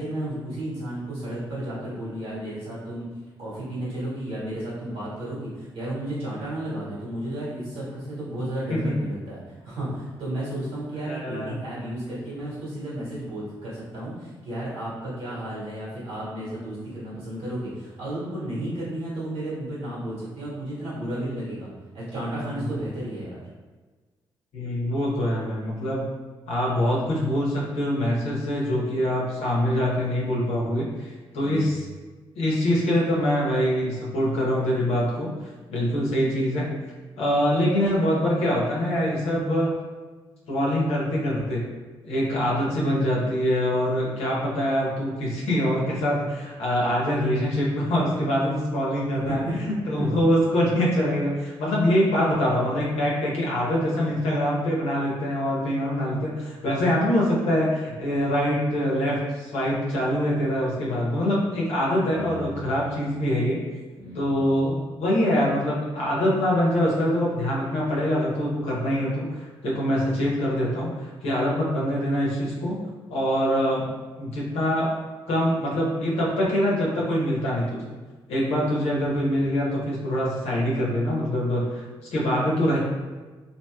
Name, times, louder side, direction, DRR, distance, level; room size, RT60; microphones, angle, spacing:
voice 1, 0.0-3.1 3.4-21.7 21.9-23.4 31.3-31.8 49.2-49.5 49.9-50.0 62.1-62.8 63.9-64.4, right 1 dB, 75° right, -8 dB, 1.4 m, -33 dB
voice 2, 11.0-11.5 22.6-22.7 24.5-26.1 26.5-31.9 32.3-35.3 35.7-36.7 37.2-39.7 40.5-41.6 42.0-63.6 64.1-72.8 73.1-73.8 74.2-74.9 75.3-77.9 78.3-81.8 82.1-82.8, equal, 80° left, -5 dB, 0.8 m, -24 dB
2.9 x 2.8 x 2.2 m, 1.3 s
supercardioid pair, 50°, 10 cm